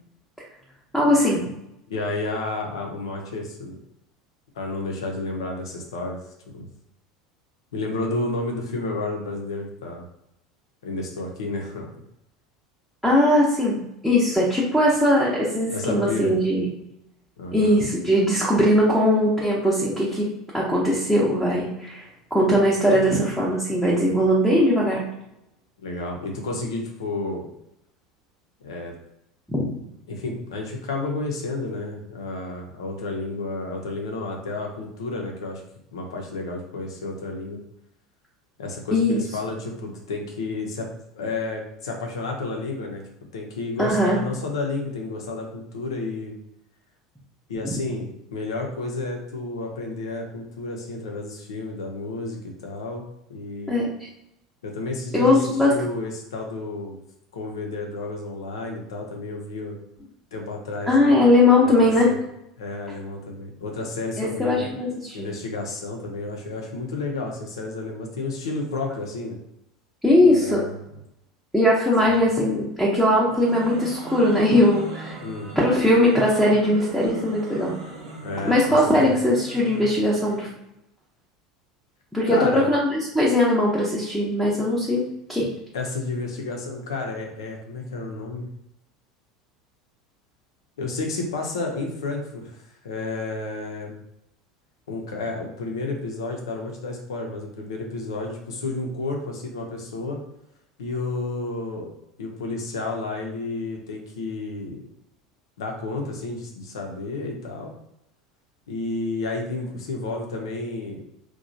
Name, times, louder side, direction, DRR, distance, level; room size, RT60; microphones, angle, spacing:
voice 1, 0.9-1.4 13.0-16.7 17.5-20.3 20.5-22.0 22.3-25.0 29.5-29.7 38.9-39.2 43.8-44.2 53.7-53.9 55.1-55.8 60.9-62.1 64.2-65.3 70.0-70.6 71.5-75.2 75.6-77.7 78.5-80.5 82.1-85.5, left 1 dB, ahead, -6 dB, 0.7 m, -20 dB
voice 2, 1.9-3.7 4.5-6.2 6.5-6.7 7.7-10.0 10.8-11.9 15.7-16.3 17.4-17.9 25.8-27.5 28.6-28.9 30.1-35.6 35.9-37.6 38.6-40.9 41.2-43.0 43.3-46.3 47.5-53.0 53.3-53.8 54.6-57.0 57.3-59.8 60.3-61.3 61.6-62.2 62.6-64.7 65.1-69.4 70.2-70.7 72.1-72.2 75.2-75.5 78.2-79.2 82.3-82.7 85.7-88.5 90.8-94.0 94.9-100.2 100.8-101.9 102.2-104.8 105.6-107.7 108.7-111.0, left 3 dB, 70° left, 1 dB, 0.6 m, -31 dB
sound 1, 73.2-80.5, right 3 dB, 65° right, 0.7 m, -39 dB
2.8 x 2.2 x 2.6 m, 0.83 s
figure-of-eight pair, 75°, 3 cm